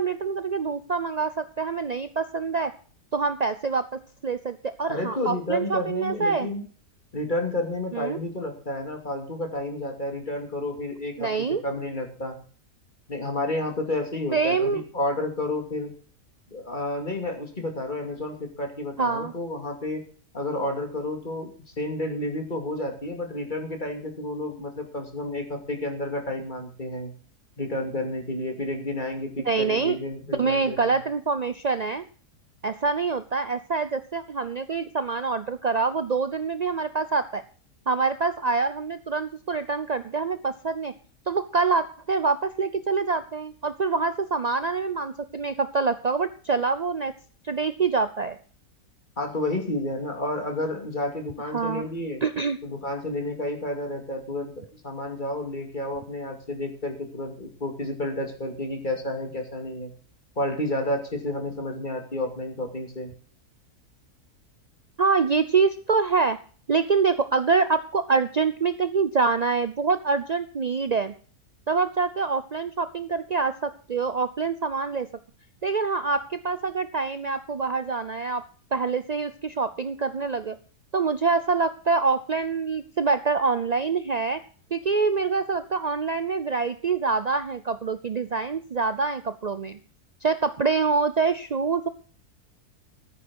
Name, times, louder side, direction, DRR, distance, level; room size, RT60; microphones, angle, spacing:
voice 1, 0.0-2.7 3.1-3.8 4.2-6.5 7.9-8.2 11.2-11.6 14.3-14.8 19.0-19.3 29.4-30.0 30.4-32.0 32.6-37.4 37.9-40.9 41.3-47.1 47.4-48.4 51.5-51.8 52.2-52.6 65.0-66.4 66.7-71.1 71.7-75.1 75.6-78.4 78.7-80.6 80.9-84.4 84.7-89.8 90.2-91.9, right 4 dB, 65° right, 12 dB, 0.4 m, -25 dB
voice 2, 4.9-6.7 7.1-12.4 13.1-15.9 16.5-20.0 20.3-27.1 27.6-31.0 49.2-52.2 52.6-59.9 60.4-63.1, left 1 dB, 30° left, 4 dB, 2.8 m, -31 dB
13.5 x 9.5 x 6.3 m, 0.42 s
omnidirectional pair, 1.7 m